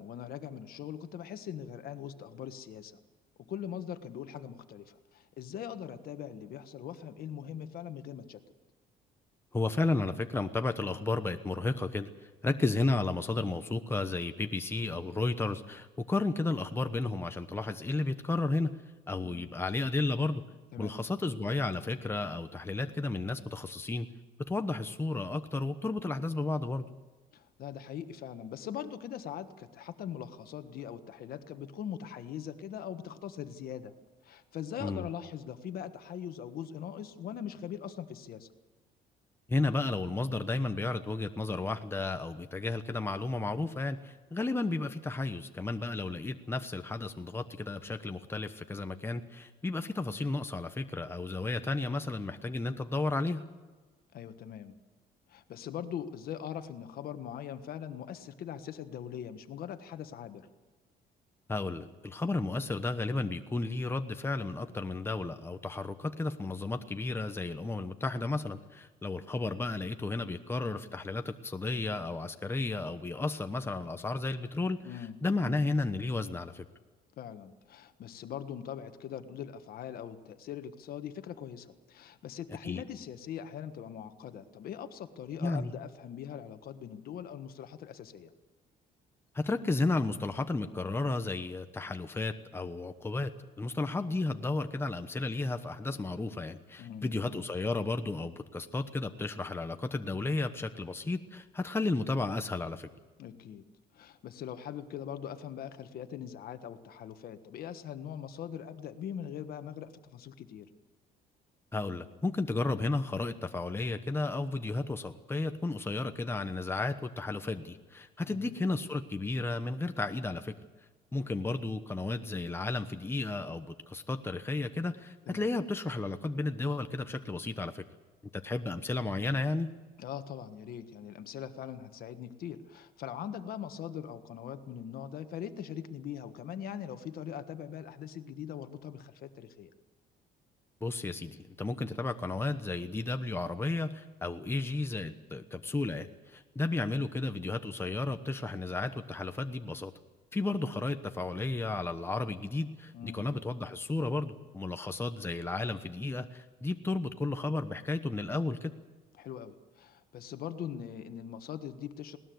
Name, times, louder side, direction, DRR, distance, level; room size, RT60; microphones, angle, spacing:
voice 1, 0.0-3.0 3.5-8.4 19.2-19.5 20.7-21.0 27.3-33.9 34.2-38.5 54.1-54.8 55.3-60.5 74.8-75.2 77.2-88.3 96.8-97.1 103.2-103.6 103.9-110.7 118.2-118.5 125.3-125.5 130.0-139.7 152.9-153.3 159.2-162.2, left 9 dB, 60° left, 9 dB, 1.4 m, -41 dB
voice 2, 9.5-18.7 19.1-20.4 20.8-24.1 24.4-26.9 34.8-35.1 39.5-53.4 61.5-74.9 75.2-76.6 82.6-82.8 85.4-85.7 89.3-93.3 93.6-102.9 111.7-120.5 121.1-127.8 128.3-129.7 140.8-149.9 150.3-158.7, left 3 dB, 15° left, 7 dB, 1.1 m, -33 dB
20.0 x 19.0 x 7.9 m, 1.3 s
cardioid pair, 110°, 17 cm